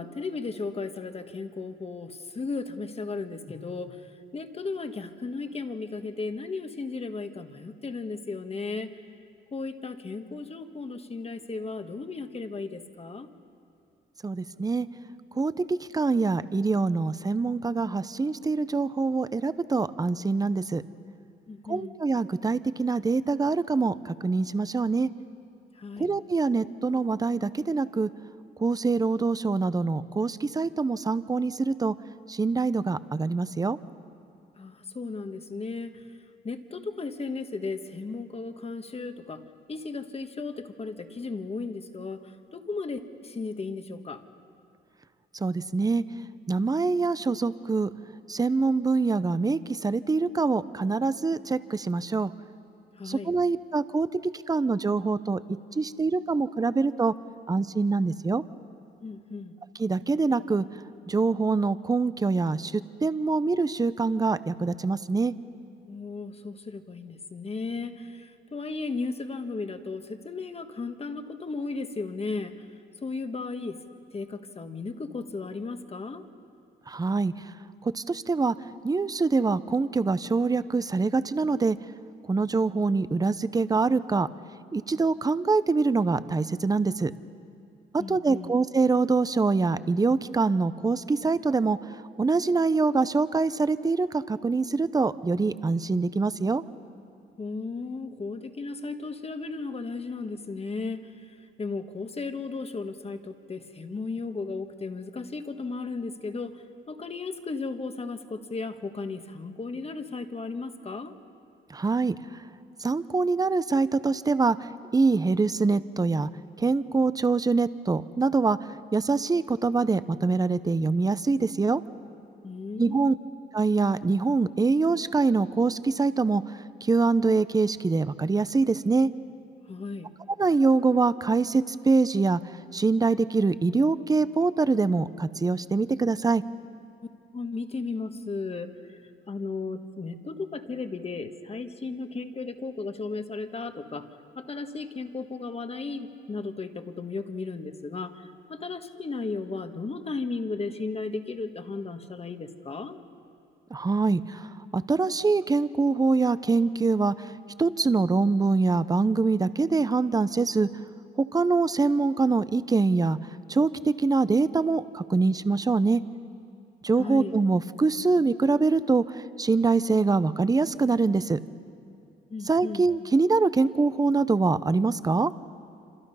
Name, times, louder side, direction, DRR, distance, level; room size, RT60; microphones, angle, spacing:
voice 1, 0.0-8.9 9.5-13.3 21.5-22.0 25.8-26.1 34.6-36.1 36.4-44.2 53.0-53.3 59.0-59.5 65.9-72.7 73.0-73.8 74.1-76.2 88.0-88.6 97.4-111.1 122.4-123.0 129.7-130.1 137.3-139.0 139.3-144.1 144.3-153.0 167.0-167.3 172.3-172.9, left 3 dB, 30° left, 7 dB, 1.5 m, -35 dB
voice 2, 14.2-14.9 15.4-15.5 15.9-20.8 21.7-25.1 26.0-28.1 28.6-31.9 32.3-33.8 45.4-46.0 46.5-47.9 48.3-52.3 53.0-54.1 54.5-55.4 55.8-57.1 57.5-58.4 59.8-60.6 61.1-65.3 76.9-77.3 77.9-78.5 78.8-81.8 82.3-84.3 84.7-87.1 88.1-91.8 92.2-96.6 111.7-112.2 112.8-114.6 114.9-116.3 116.6-118.6 118.9-121.8 122.8-123.1 123.5-126.4 126.8-129.1 130.4-132.4 132.7-136.4 153.7-154.5 154.7-157.3 157.6-160.7 161.3-163.2 163.5-166.0 166.8-171.4 172.5-175.3, right 4 dB, 20° right, 14 dB, 0.7 m, -24 dB
27.5 x 26.5 x 5.6 m, 2.5 s
cardioid pair, 90°, 20 cm